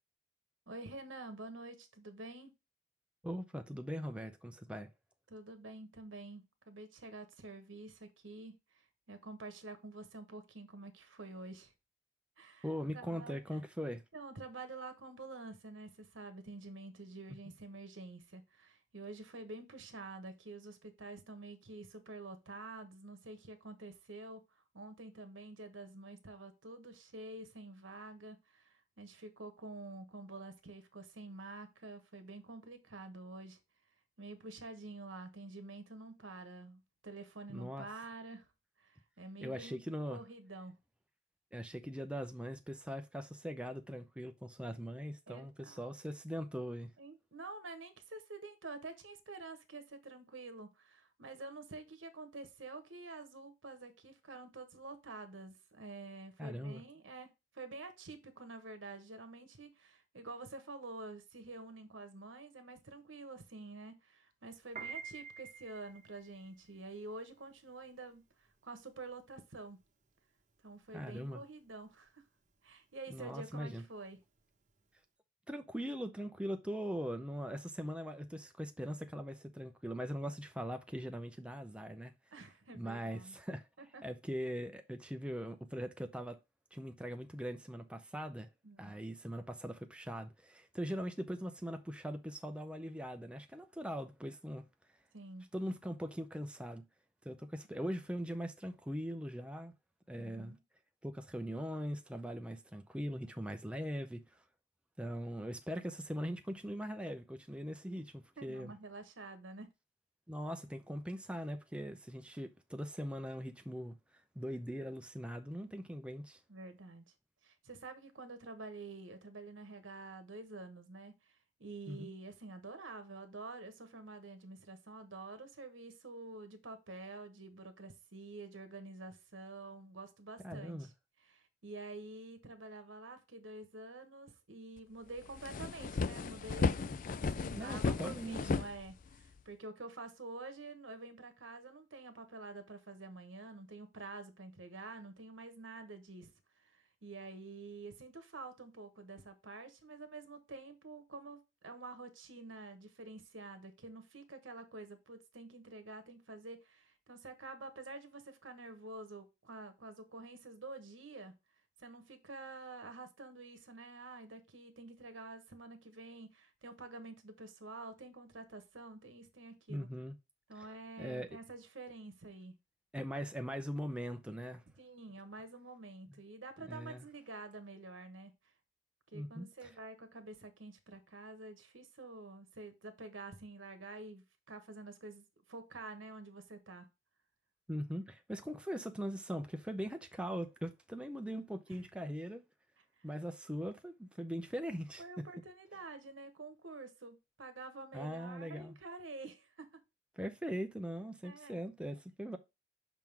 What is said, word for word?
Oi, Renan, boa noite, tudo bem? Opa, tudo bem, Roberto? Como você vai? Tudo bem também. Acabei de chegar do serviço aqui. Eu compartilhar com você um pouquinho como é que foi hoje. Pô, me conta, Trabalho. como que foi? Então, eu trabalho lá com ambulância, né? Você sabe, atendimento de urgência e emergência. E hoje foi bem puxado. Aqui os hospitais estão meio que superlotados, não sei o que aconteceu. Ontem também, Dia das Mães, estava tudo cheio, sem vaga. A gente ficou com, com ambulância que aí ficou sem maca. Foi bem complicado hoje. Meio puxadinho lá. Atendimento não para. O telefone não Nossa, para. É eu meio achei que que no, corridão. eu achei que Dia das Mães o pessoal ia ficar sossegado, tranquilo com suas mães, então o pessoal se acidentou, hein? Sim. Não, não é nem que se acidentou. Até tinha esperança que ia ser tranquilo. Mas eu não sei o que que aconteceu, que as U P As aqui ficaram todas lotadas. É, foi Caramba. bem, é, foi bem atípico, na verdade. Geralmente, igual você falou, se reúnem com as mães, é mais tranquilo assim, né? Mas foi bem atípico esse ano pra gente. E aí hoje continua ainda com a superlotação. Então foi bem Caramba. corridão. E aí, seu dia, Nossa, como é que imagina. foi? Tranquilo, tranquilo. Eu tô. numa- Essa semana eu tô com a esperança que ela vai ser tranquila, mas eu não gosto de falar porque geralmente dá azar, né? É verdade. Mas é porque eu tive o projeto que eu tava. Tinha uma entrega muito grande semana passada, aí Nossa. semana passada foi puxado. Então, geralmente, depois de uma semana puxada, o pessoal dá uma aliviada, né? Acho que é natural, depois não, acho que Sim. todo mundo fica um pouquinho cansado. Então, eu tô com esse... Hoje foi um dia mais tranquilo já, é, Uhum. poucas reuniões, trabalho mais tranquilo, ritmo mais leve. Então, eu espero que essa semana a gente continue mais leve, continue nesse ritmo, Dá porque, uma relaxada, né? nossa, tem que compensar, né? Porque se a gente toda semana é um ritmo doideira, alucinado, não tem quem aguente. Verdade. Você sabe que quando eu trabalhei, eu trabalhei no R H há dois anos, né? Uhum. E assim, adorava, eu adoro, eu sou formada em administração, adoro o serviço de papel, de burocracia, de organização, gosto bastante. Caramba. E aí trabalhava lá, fiquei dois anos e mudei completamente, né? Mudei assim, Não, água por totalmente. vinho, é. Porque o que eu faço hoje, eu venho para casa, eu não tenho a papelada para fazer amanhã, não tenho prazo para entregar, não tenho mais nada disso. E aí eu sinto falta um pouco dessa parte, mas ao mesmo tempo, como é uma rotina diferenciada, que não fica aquela coisa, putz, tem que entregar, tem que fazer. Então você acaba, apesar de você ficar nervoso com, a- com as ocorrências do dia, você não fica arrastando isso, né? Ai, daqui tem que entregar semana que vem, tem o pagamento do pessoal, tem contratação, tem isso, tem aquilo. Uhum. Então é, tem É, essa diferença aí. é mais, é mais o momento, né? Sim, é mais um momento. E dá para dar uma É. desligada melhor, né? Porque quando Uhum. você vai com a cabeça quente para casa, é difícil você desapegar assim, largar e ficar fazendo as coisas, focar, né, onde você tá. Uhum. Mas como que foi essa transição? Porque foi bem radical. Eu, eu também mudei um pouquinho de carreira, mas a sua foi, foi bem diferente. Foi oportunidade, né? Concurso. Pagava Ah, melhor, legal. encarei. Perfeito, não, cem por É, cento. É super válido.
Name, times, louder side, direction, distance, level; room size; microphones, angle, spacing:
voice 1, 0.7-2.5 5.3-11.7 12.4-13.6 14.1-24.4 24.7-33.6 34.2-38.5 38.8-39.8 40.1-40.8 45.3-45.8 47.0-57.3 57.5-69.8 70.6-72.2 72.6-74.2 82.3-83.3 83.8-84.0 88.6-89.0 95.1-95.5 100.2-100.6 108.4-109.7 116.5-117.0 117.4-130.9 131.2-136.9 137.2-146.3 146.6-161.4 161.8-169.9 170.5-172.5 174.8-178.3 179.1-186.9 191.7-191.8 195.0-199.8 201.2-201.6, right 3 dB, 80° right, 1.2 m, -48 dB
voice 2, 3.2-4.9 12.6-14.0 37.5-37.9 39.4-40.2 41.5-46.9 56.4-56.8 70.9-71.4 73.1-73.8 75.5-82.1 82.7-83.7 84.0-86.4 86.7-88.5 88.8-94.6 95.5-96.8 97.2-99.7 100.1-100.5 101.0-104.2 105.0-108.7 110.3-114.0 114.4-116.4 121.9-122.1 130.4-130.9 137.5-138.4 169.7-170.1 170.6-170.7 171.0-171.3 172.9-174.6 176.7-177.1 179.1-179.7 187.7-192.4 193.0-195.0 197.9-198.8 200.2-202.4, equal, 5° right, 0.5 m, -41 dB
Piano, 64.6-75.0, right 6 dB, 40° right, 0.9 m, -51 dB
sound 1, 134.8-134.9 135.2-139.4, left 4 dB, 45° left, 0.4 m, -35 dB
6.0 x 3.7 x 5.9 m
head